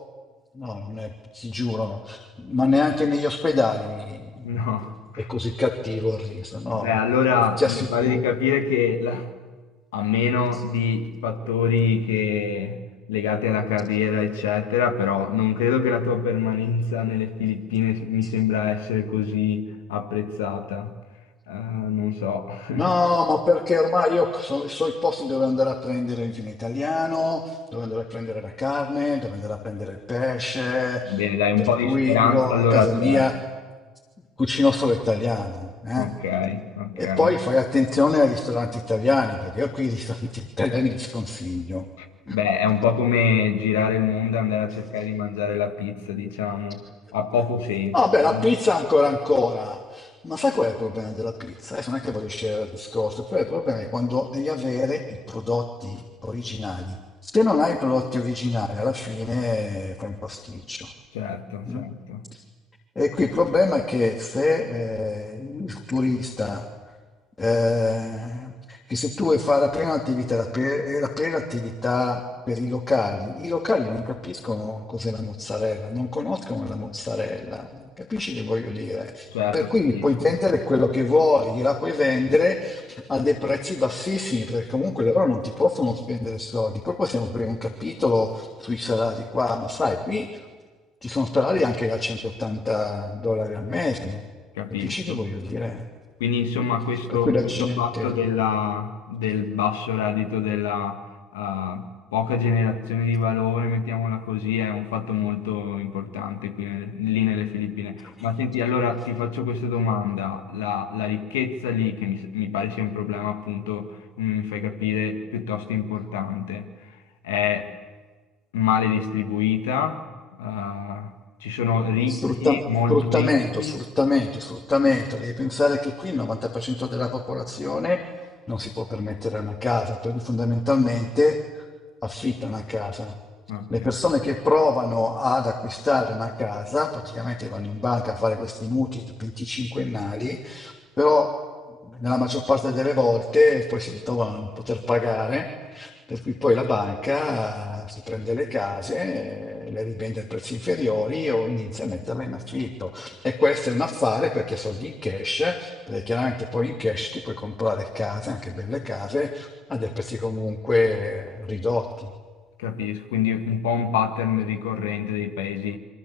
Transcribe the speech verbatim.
No, non è, ti giuro, no. Ma neanche negli ospedali No. è così cattivo il riso, Beh, no, ti allora mi pare di assicuro. capire che la- a meno di fattori che- legati alla carriera, eccetera, però non credo che la tua permanenza nelle Filippine mi sembra essere così apprezzata. Eh, non so. No, ma perché ormai io so, so i posti dove andare a prendere il vino italiano, dove andare a prendere la carne, dove andare a prendere il pesce, Bene, dai, un po' per di cui speranza io a allora casa c'è. mia cucino solo italiano, Ok, eh? ok. E poi fai attenzione ai ristoranti italiani, perché io qui i ristoranti italiani li sconsiglio. Beh, è un po' come girare il mondo e andare a cercare di mangiare la pizza, diciamo. Ha poco Ah, senso, beh, la no? pizza ancora ancora. Ma sai qual è il problema della pizza? Adesso non è che voglio scegliere il discorso, però il problema è quando devi avere i prodotti originali. Se non hai i prodotti originali, alla fine fai un pasticcio. Certo, Mm? certo. E qui il problema è che se eh, il turista, eh, che se tu vuoi fare la prima attività, la pre- la prima attività per i locali, i locali non capiscono cos'è la mozzarella, non conoscono la mozzarella, capisci che voglio dire? Per Certo, cui mi puoi sì. vendere quello che vuoi, gliela puoi vendere a dei prezzi bassissimi, perché comunque loro non ti possono spendere soldi. Poi possiamo aprire un capitolo sui salari qua, ma sai, qui ci sono salari anche da centottanta dollari al mese, capisci che Capisco. voglio dire? Quindi insomma Per cui questo, la questo fatto gente... della- del basso reddito, della ah, poca generazione di valore, mettiamola così, è un fatto molto importante qui nelle- lì nelle Filippine. Ma senti, allora ti faccio questa domanda, la, la ricchezza lì, che mi, mi pare sia un problema appunto, mi fai capire, piuttosto importante, è male distribuita, ah, ci sono ricchi, Sfrutta- molto Sfruttamento, ricchi. sfruttamento, sfruttamento. Devi pensare che qui il novanta per cento della popolazione non si può permettere una casa, quindi fondamentalmente affitta una casa. Le Ok. persone che provano ad acquistare una casa praticamente vanno in banca a fare questi mutui venticinquennali, però nella maggior parte delle volte poi si ritrovano a non poter pagare, per cui poi la banca si prende le case, le rivende a prezzi inferiori o inizia a metterle in affitto. E questo è un affare perché soldi in cash, perché chiaramente poi in cash ti puoi comprare case, anche belle case, a dei prezzi comunque ridotti. Capisco, quindi un po' un pattern ricorrente dei paesi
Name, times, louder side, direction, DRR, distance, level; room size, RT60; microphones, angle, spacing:
voice 1, 0.5-4.3 5.2-6.9 7.3-8.2 22.7-31.2 31.6-33.3 34.4-36.1 37.0-41.8 42.3-42.4 47.9-55.0 55.3-57.0 57.2-60.9 61.7-61.9 62.9-66.6 67.4-72.2 72.5-79.3 79.5-82.8 83.1-90.3 91.0-94.2 94.8-95.8 96.6-96.7 97.1-98.1 122.1-122.6 122.9-128.0 128.5-131.4 132.0-133.1 133.7-141.3 141.8-162.1, left 3 dB, 30° left, 0 dB, 3.2 m, -25 dB
voice 2, 4.4-5.3 6.7-9.3 9.9-12.8 13.1-21.0 21.5-22.9 31.1-33.3 36.0-37.3 42.3-46.8 47.1-47.9 48.3-48.4 61.1-62.2 79.3-80.1 94.6-95.2 96.2-101.0 101.3-101.9 102.1-116.7 117.2-117.7 118.5-120.0 120.4-121.1 121.4-123.3 123.6-123.8 133.5-133.7 162.6-165.8, left 7 dB, 80° left, 7 dB, 1.9 m, -25 dB
29.0 x 24.0 x 8.6 m, 1.4 s
hypercardioid pair, 60°, 0 cm